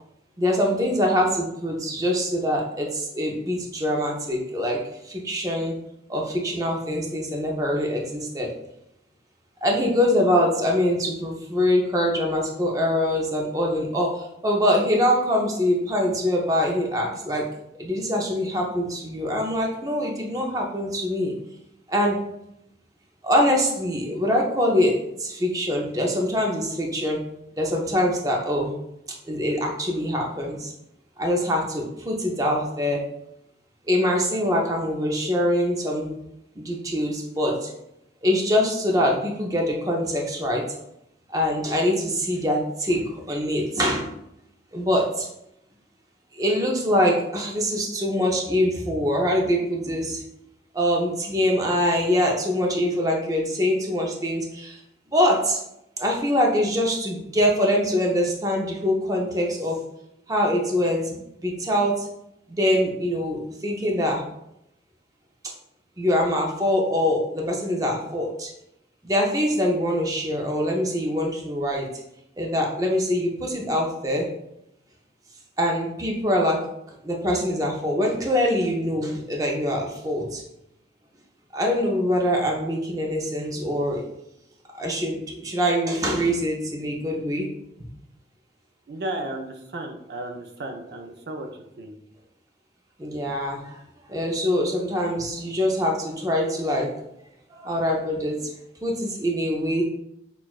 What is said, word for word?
There are some things I have to put just so that it's a bit dramatic, like fiction or fictional things, things that never really existed. And he goes about, I mean, to portray current grammatical errors and all in all. Oh, but he now comes to a point whereby he asks, like, did this actually happen to you? I'm like, no, it did not happen to me. And honestly, would I call it fiction? There's sometimes it's fiction. There's sometimes that, oh, it, it actually happens. I just have to put it out there. It might seem like I'm oversharing some details, but it's just so that people get the context right, and I need to see their take on it. But it looks like this is too much info. How do they put this? Um, T M I, yeah, too much info, like you're saying too much things. But I feel like it's just to get for them to understand the whole context of how it went without them, you know, thinking that you are at fault or the person is at fault. There are things that you want to share, or let me say you want to write, and that let me say you put it out there, and people are like the person is at fault when clearly you know that you are at fault. I don't know whether I'm making any sense, or I should should I rephrase it in a good way. Yeah, I understand. I understand. I understand what you mean. Yeah. And so sometimes you just have to try to like how do I put it? Put it in a way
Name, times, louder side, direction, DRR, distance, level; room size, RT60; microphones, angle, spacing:
voice 1, 0.4-4.8 5.1-5.8 6.1-8.5 9.6-14.1 14.4-17.4 17.8-21.3 21.9-22.2 23.2-27.2 27.6-28.7 29.3-30.7 31.2-33.0 33.9-36.1 36.6-37.7 38.2-40.6 41.3-44.1 44.7-45.3 46.4-50.2 50.7-54.8 55.1-55.6 56.0-59.8 60.3-61.2 61.4-62.1 62.5-64.2 66.0-68.5 69.0-71.9 72.4-74.3 75.6-76.6 77.0-80.4 81.5-84.0 84.8-87.5 93.0-93.6 94.1-96.9 97.5-98.5 98.8-99.9, equal, 20° right, 0 dB, 0.5 m, -24 dB
voice 2, 88.9-91.5 91.8-91.9, right 1 dB, 70° right, 3 dB, 0.5 m, -34 dB
5.9 x 2.3 x 2.3 m, 0.82 s
head